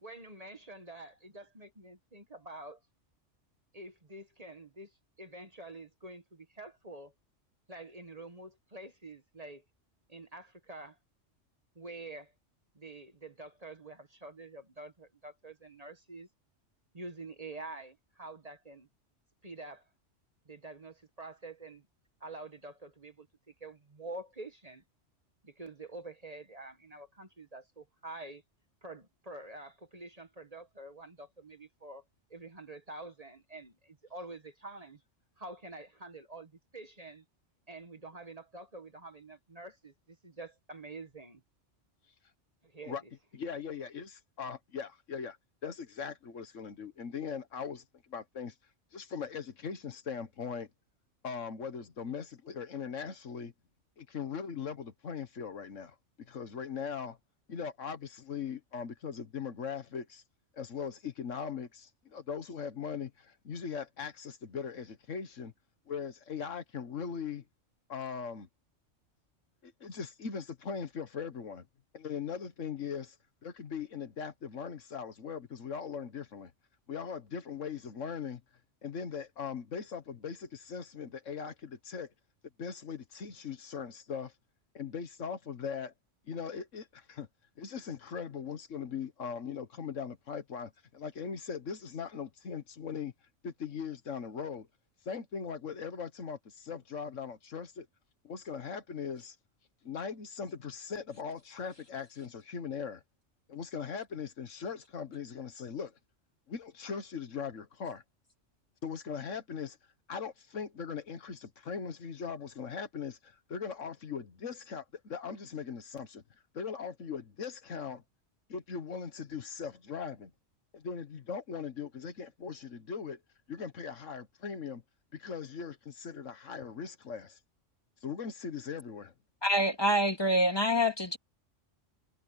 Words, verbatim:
when you mentioned that, it just makes me think about if this can, this eventually is going to be helpful, like in remote places, like in Africa, where the the doctors, we have shortage of doctor, doctors and nurses, using A I, how that can speed up the diagnosis process and allow the doctor to be able to take care of more patients, because the overhead um, in our countries are so high per, per uh, population per doctor, one doctor maybe for every one hundred thousand, and it's always a challenge. How can I handle all these patients? And we don't have enough doctors, we don't have enough nurses. This is just amazing to hear right. this. Yeah, yeah, yeah. It's uh, yeah, yeah, yeah. That's exactly what it's going to do. And then I was thinking about things just from an education standpoint, um, whether it's domestically or internationally, it can really level the playing field right now. Because right now, you know, obviously, um, because of demographics as well as economics, you know, those who have money usually have access to better education, whereas A I can really, um, it, it just evens the playing field for everyone. And then another thing is there can be an adaptive learning style as well, because we all learn differently. We all have different ways of learning. And then that um, based off of basic assessment, the A I can detect the best way to teach you certain stuff. And based off of that, you know, it, it it's just incredible what's going to be, um, you know, coming down the pipeline. And like Amy said, this is not no ten, twenty, fifty years down the road. Same thing like what everybody talking about the self-driving, I don't trust it. What's going to happen is ninety something percent of all traffic accidents are human error. And what's going to happen is the insurance companies are going to say, look, we don't trust you to drive your car. So what's going to happen is, I don't think they're going to increase the premiums for you drive. What's going to happen is they're going to offer you a discount. I'm just making an assumption. They're going to offer you a discount if you're willing to do self-driving. And then if you don't want to do it, because they can't force you to do it, you're going to pay a higher premium because you're considered a higher risk class. So we're going to see this everywhere. I, I agree. And I have to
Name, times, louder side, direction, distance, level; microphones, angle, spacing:
voice 1, 0.0-2.8 3.7-4.9 5.2-7.1 7.7-9.6 10.1-10.9 11.7-12.3 12.7-16.3 16.9-18.9 19.4-19.8 20.5-21.8 22.2-23.3 23.6-24.8 25.4-28.4 28.8-32.0 32.3-35.0 35.4-37.2 37.7-39.9 40.2-41.4 42.7-43.0, right 2 dB, 30° right, 1.6 m, -47 dB
voice 2, 43.3-45.4 45.6-48.5 48.9-50.7 51.2-53.5 54.0-55.9 56.3-57.2 57.5-60.2 60.5-65.5 65.9-67.4 67.9-68.5 69.6-71.7 71.9-73.2 73.4-76.5 76.9-78.4 78.8-82.1 82.6-84.3 84.7-85.9 86.3-87.3 87.6-93.1 93.4-94.7 95.0-97.9 98.2-99.3 99.8-103.0 103.5-105.9 106.5-108.0 108.8-109.8 110.1-116.2 116.5-118.0 118.5-120.3 120.7-123.2 123.5-124.8 125.1-127.4 128.0-129.1, left 6 dB, 85° left, 1.7 m, -40 dB
voice 3, 129.4-131.2, equal, 20° left, 2.3 m, -26 dB
omnidirectional pair, 1.3 m